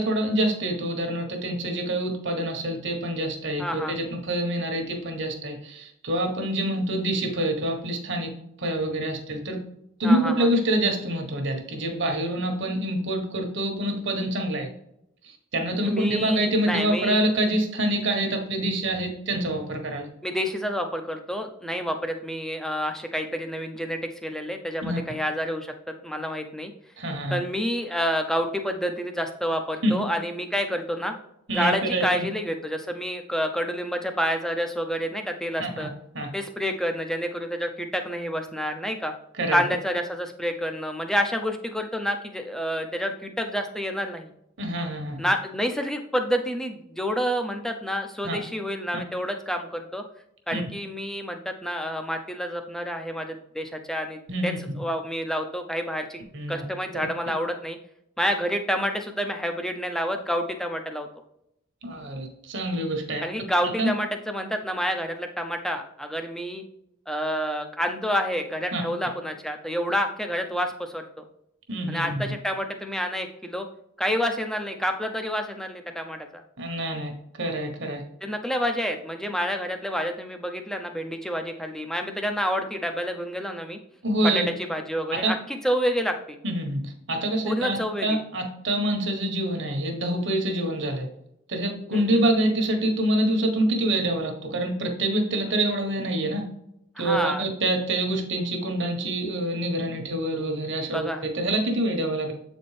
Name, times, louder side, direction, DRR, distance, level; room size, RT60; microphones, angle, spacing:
voice 1, 0.0-8.3 8.6-9.6 10.0-14.7 15.2-20.1 24.8-25.0 27.0-27.4 29.8-29.9 31.5-32.3 35.6-35.9 36.1-36.3 39.4-39.6 44.6-45.3 48.2-48.4 50.5-50.6 54.3-54.6 56.3-56.6 61.8-63.3 63.8-63.9 68.7-68.8 71.7-72.1 76.6-78.0 84.0-84.5 85.2-85.3 86.4-91.1 91.5-96.5 97.0-101.0 101.3-102.3, right 1 dB, 60° right, 3 dB, 1.3 m, -26 dB
voice 2, 3.6-4.0 10.0-10.5 15.9-16.4 16.7-17.2 20.2-26.7 27.3-31.1 31.5-35.9 36.3-39.1 39.5-44.3 45.2-50.0 50.5-56.2 56.5-57.8 58.2-61.1 63.2-66.6 67.1-71.2 71.9-73.7 74.0-76.4 78.2-83.8 84.2-86.4 87.4-88.2 91.9-92.2 97.0-97.4 100.9-101.2, equal, ahead, 5 dB, 0.6 m, -28 dB
7.7 x 4.3 x 3.2 m, 0.77 s
head